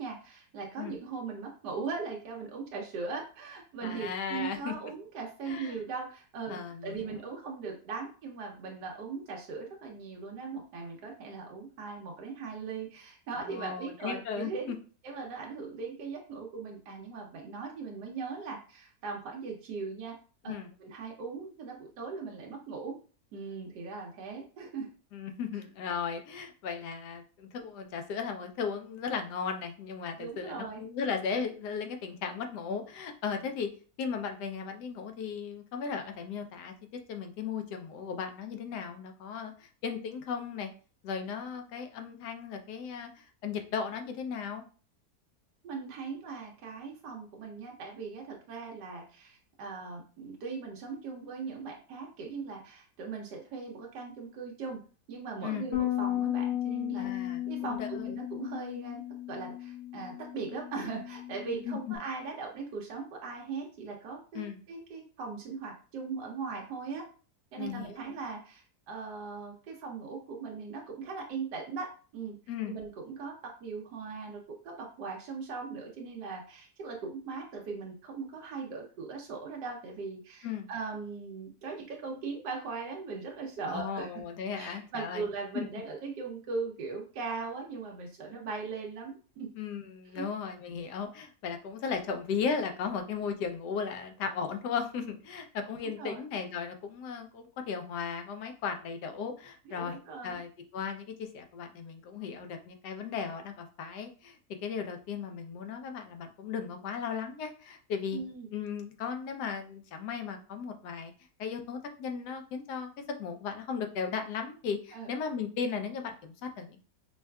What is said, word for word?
nha, là có Ừm. những hôm mình mất ngủ á là do mình uống trà sữa. Mình thì không có À. uống cà phê nhiều đâu, ờ, Ờ, tại mình vì mình hiểu. uống không được đắng, nhưng mà mình là uống trà sữa rất là nhiều luôn á, một ngày mình có thể là uống hai một đến hai ly. Đó, thì bạn Ồ, biết rồi, thiệt như ừ. thế nếu mà nó ảnh hưởng đến cái giấc ngủ của mình. À, nhưng mà bạn nói thì mình mới nhớ là tầm khoảng giờ chiều nha, ờ, Ừm. mình hay uống, sau đó buổi tối là mình lại mất ngủ. Ừm, thì ra là thế. Ừm, rồi, vậy là, ừm, thức uống trà sữa là một cái thức uống rất là ngon này, nhưng mà thực Đúng sự là nó rồi. cũng rất là dễ bị dẫn lên cái tình trạng mất ngủ. Ờ, thế thì khi mà bạn về nhà bạn đi ngủ thì không biết là bạn có thể miêu tả chi tiết cho mình cái môi trường ngủ của bạn nó như thế nào? Nó có yên tĩnh không này? Rồi nó cái âm thanh, rồi cái, a, ờ, nhiệt độ nó như thế nào? Mình thấy là cái phòng của mình nha, tại vì á thực ra là, ờ, ừm, tuy mình sống chung với những bạn khác, kiểu như là, tụi mình sẽ thuê một cái căn chung cư chung, nhưng mà mỗi Ừm. người một phòng á bạn, cho nên là À, cái cũng phòng của đỡ. mình nó cũng hơi, a, gọi là, à, tách biệt lắm. Tại vì không có ai đả động đến cuộc sống của ai hết, chỉ là có cái Ừm. cái cái phòng sinh hoạt chung ở ngoài thôi á. Cho nên Mình là mình thấy hiểu. là, ờ, cái phòng ngủ của mình thì nó cũng khá là yên tĩnh đó. Ừm, thì Ừm. mình cũng có bật điều hòa, rồi cũng có bật quạt song song nữa, cho nên là chắc là cũng mát, tại vì mình không có hay gợi cửa sổ ra đâu, tại vì, Ừm. ờm, có những cái con kiến ba khoang á, mình rất là sợ. Ồ, thế hả? Mặc dù Trời! là mình đang ở cái chung cư, kiểu, cao á, nhưng mà mình sợ nó bay lên lắm. Ừm, đúng rồi, mình hiểu. Vậy là cũng rất là trộm vía là có một cái môi trường ngủ là tạm ổn, đúng không? Nó cũng Đúng yên rồi. tĩnh này, rồi nó cũng, ơ, cũng có điều hòa, có máy quạt đầy đủ. Rồi, Đúng rồi. ờ, thì qua những cái chia sẻ của bạn thì mình cũng hiểu được những cái vấn đề mà bạn đang gặp phải. Thì cái điều đầu tiên mà mình muốn nói với bạn là bạn cũng đừng có quá lo lắng nhá. Tại vì, Ừm. ừm, có nếu mà chẳng may mà có một vài cái yếu tố tác nhân nó khiến cho cái giấc ngủ của bạn nó không được đều đặn lắm, thì nếu Ừ. mà mình tin là nếu như bạn kiểm soát được những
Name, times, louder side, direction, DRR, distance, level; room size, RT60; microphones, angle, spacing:
voice 1, 0.0-14.7 15.0-20.2 20.4-20.5 20.8-23.0 23.3-24.9 30.2-30.9 45.6-54.8 55.1-57.1 57.5-59.0 59.3-67.0 67.5-72.4 72.7-84.2 84.5-89.5 90.0-90.3 95.8-96.2 99.6-100.4 108.1-108.5 114.9-115.1, right 4 dB, 90° right, 0 dB, 1.3 m, -39 dB
voice 2, 3.8-4.7 5.4-5.8 6.5-7.1 13.4-14.5 20.5-20.7 25.1-33.7 34.0-36.7 37.1-40.7 41.0-44.6 55.4-55.7 56.9-58.1 61.7-61.8 64.3-64.6 67.6-68.1 72.5-72.8 80.4-80.7 83.6-85.3 85.5-85.6 89.6-100.0 100.2-104.4 104.6-108.2 108.5-111.1 111.4-116.8, left 6 dB, 85° left, 5 dB, 1.2 m, -36 dB
Bass guitar, 55.7-62.0, left 13 dB, 60° left, 0.8 m, -35 dB
5.3 x 2.3 x 2.2 m, 0.39 s
omnidirectional pair, 1.7 m